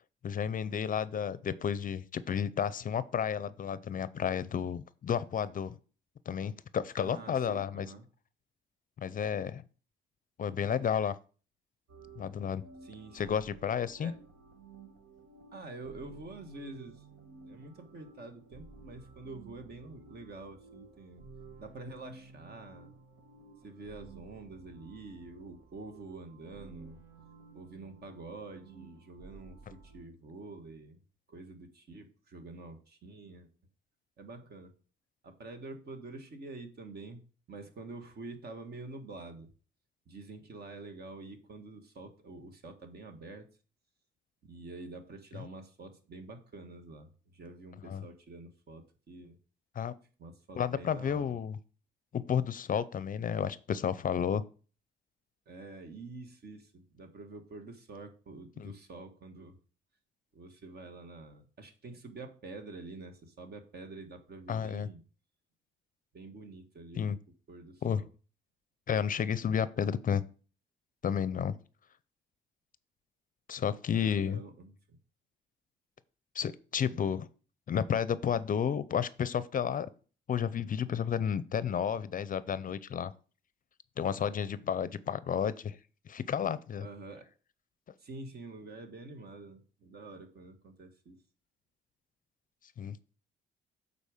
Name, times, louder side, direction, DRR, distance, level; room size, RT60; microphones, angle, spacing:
voice 1, 0.2-5.8 6.3-7.9 9.0-9.6 10.4-11.1 12.2-12.6 13.1-14.1 47.9-48.0 49.8-49.9 50.6-51.6 52.1-54.4 58.6-58.7 64.5-64.9 67.0-67.2 67.8-68.0 68.9-70.2 71.0-71.5 73.5-74.4 76.3-77.3 77.7-79.9 80.3-83.1 84.0-85.8 86.1-86.9 92.8-93.0, left 8 dB, 45° left, 17 dB, 0.5 m, -31 dB
voice 2, 7.0-8.1 12.8-13.4 14.0-14.2 15.5-17.1 17.5-21.3 21.6-22.9 23.6-27.0 27.5-31.0 31.3-33.5 34.2-34.7 35.2-37.2 37.5-39.5 40.1-43.5 44.4-49.4 50.2-51.3 55.5-59.6 60.3-65.0 66.1-67.1 67.5-68.1 73.9-75.0 76.8-77.1 86.8-87.3 88.0-91.2, right 3 dB, 55° right, 6 dB, 1.5 m, -47 dB
sound 1, 11.9-30.0, right 4 dB, 80° right, 1.6 m, -54 dB
8.2 x 4.2 x 5.0 m, 0.38 s
cardioid pair, 90°, 20 cm